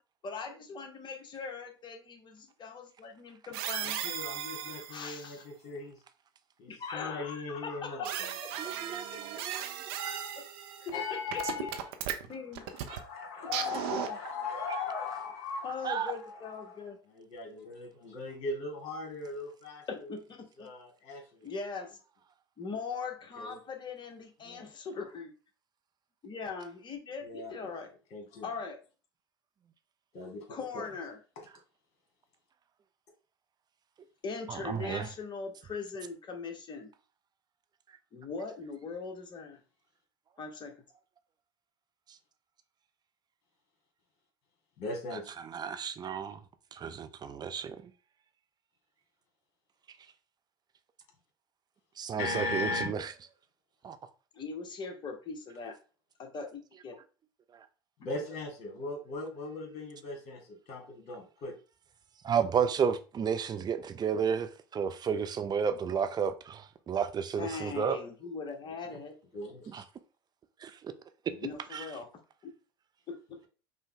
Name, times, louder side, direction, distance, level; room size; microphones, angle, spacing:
voice 1, 0.2-4.0 4.9-5.4 6.7-8.1 8.4-9.4 10.8-11.7 12.3-12.7 13.4-14.2 15.6-17.0 19.9-20.7 21.4-21.9 22.6-25.3 26.2-27.9 28.4-28.8 30.5-31.2 34.2-36.9 38.1-39.6 40.4-40.8 54.3-55.8 56.2-57.0 67.3-69.1 71.4-72.1 72.4-72.5 73.1-73.4, left 5 dB, 35° left, 1.1 m, -40 dB
Micro Percussion, 3.5-5.2 8.0-11.0 11.3-13.0 13.5-14.3, right 10 dB, 70° right, 0.6 m, -36 dB
voice 2, 3.8-6.0 6.6-8.3 10.9-11.9 12.9-16.8 17.1-20.2 20.6-21.4 23.4-23.5 24.4-24.7 27.2-27.7 28.1-28.5 30.1-30.4 30.7-30.8 44.8-45.3 52.2-52.9 58.0-61.5 68.8-69.0 69.3-69.6, left 3 dB, 55° left, 1.7 m, -39 dB
voice 3, 8.6-9.5 10.1-10.2 15.8-16.2 34.5-35.1 37.9-38.0 42.1-42.2 45.1-46.4 46.7-47.9 49.9-50.0 52.0-53.1 53.8-54.0 57.5-57.7 62.2-68.0 69.7-69.8 70.6-70.9 71.7-71.9, right 7 dB, 30° right, 0.6 m, -32 dB
5.5 x 2.2 x 3.7 m
hypercardioid pair, 75°, 13 cm